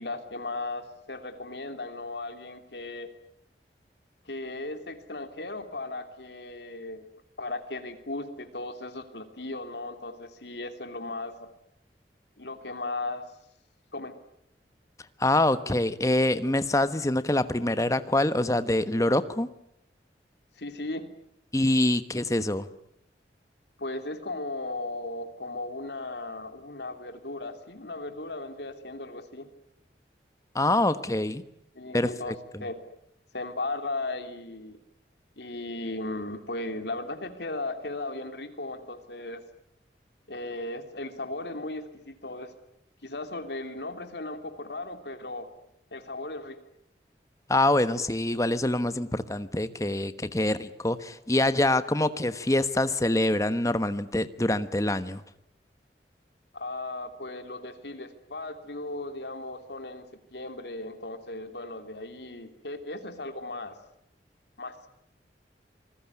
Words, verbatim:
las que más se recomiendan, ¿no? Alguien que, que es extranjero para que, para que deguste todos esos platillos, ¿no? Entonces sí, eso es lo más, lo que más comen. Ah, ok. Eh, ¿me estabas diciendo que la primera era cuál? O sea, de loroco. Sí, sí, ¿Y qué es eso? pues es como, como una, una verdura, sí, una verdura vendría siendo algo así. Ah, ok. Y entonces Perfecto. se, se embarra y, y mm, pues la verdad que queda, queda bien rico, entonces eh, es- el sabor es muy exquisito, es, quizás sobre el nombre suena un poco raro, pero el sabor es rico. Ah, bueno, sí, igual eso es lo más importante, que, que quede rico. Y allá, como que fiestas celebran normalmente durante el año. Ah, pues los desfiles patrios, digamos, son en septiembre, entonces, bueno, de ahí, e- eso es algo más, más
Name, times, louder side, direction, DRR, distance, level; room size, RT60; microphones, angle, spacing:
voice 1, 0.0-3.1 4.2-7.1 7.4-11.5 12.4-13.3 13.9-14.1 20.6-21.0 23.8-29.5 31.7-32.8 33.3-34.8 35.4-39.4 40.3-42.5 43.0-45.5 45.9-46.6 56.5-63.8 64.6-64.9, left 2 dB, 75° left, 7 dB, 3.1 m, -36 dB
voice 2, 15.2-19.5 21.5-22.7 30.5-31.4 31.9-32.1 32.5-32.6 47.5-55.2, left 1 dB, 20° left, 12 dB, 1.2 m, -25 dB
26.5 x 20.0 x 9.8 m, 0.77 s
head